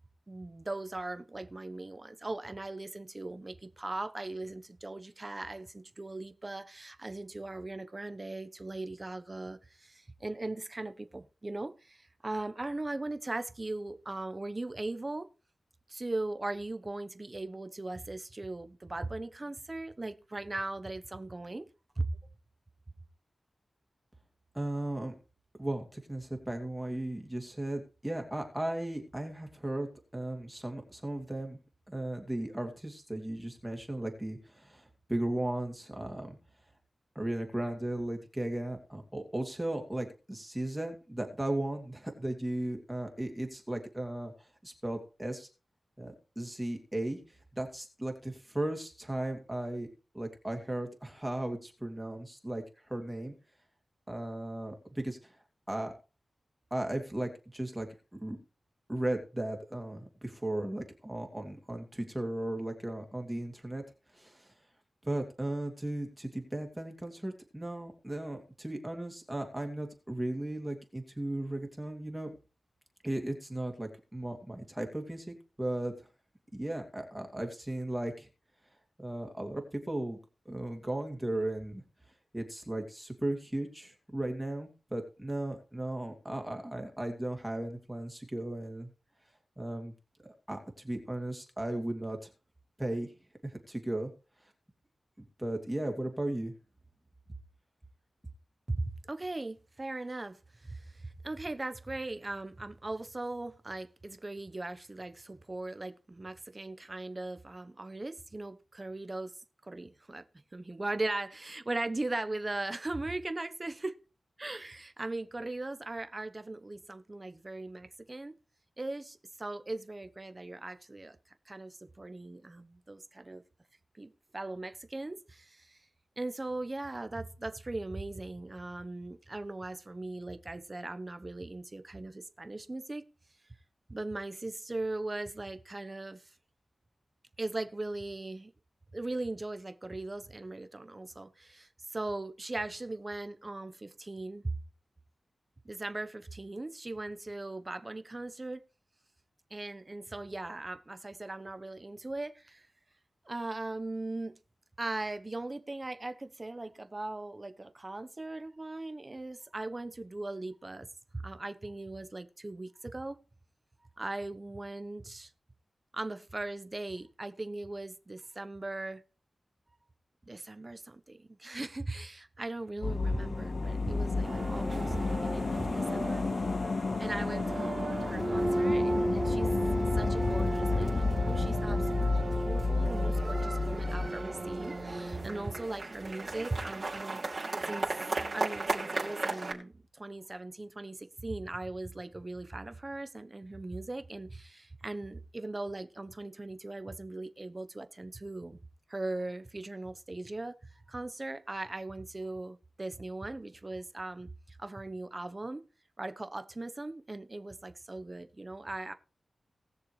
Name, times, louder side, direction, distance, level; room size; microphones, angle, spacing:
voice 1, 0.3-15.3 15.9-21.6 22.0-22.1 98.7-109.3 109.6-110.2 110.5-113.9 114.4-118.3 118.8-121.2 121.5-123.4 124.0-125.8 126.2-133.0 133.9-136.3 137.4-138.5 138.9-144.5 145.6-148.6 149.5-152.7 153.2-154.3 154.8-160.9 161.1-163.2 164.0-165.3 165.9-169.0 170.3-176.3 177.0-179.5 180.0-187.9 188.3-198.6 198.9-200.5 200.9-205.6 206.0-208.9, right 2 dB, 35° right, 0.9 m, -39 dB
voice 2, 24.5-25.1 25.6-29.9 30.1-31.6 31.9-36.4 37.1-44.3 44.6-45.5 46.0-47.2 47.5-49.9 50.1-52.6 52.9-53.3 54.1-55.3 55.7-55.9 56.7-57.9 58.1-58.4 58.9-63.8 64.1-64.5 65.0-72.3 73.0-76.1 76.5-78.3 79.0-80.2 80.5-81.8 82.3-88.9 89.6-89.9 90.2-92.3 92.8-93.1 93.4-94.1 95.2-96.5, right 1 dB, 15° right, 2.6 m, -36 dB
sound 1, 172.8-185.2 185.5-185.6, left 3 dB, 60° left, 0.5 m, -31 dB
sound 2, 174.2-189.5, right 2 dB, 55° right, 2.6 m, -34 dB
19.5 x 6.8 x 3.2 m
wide cardioid pair, 60°, 0 cm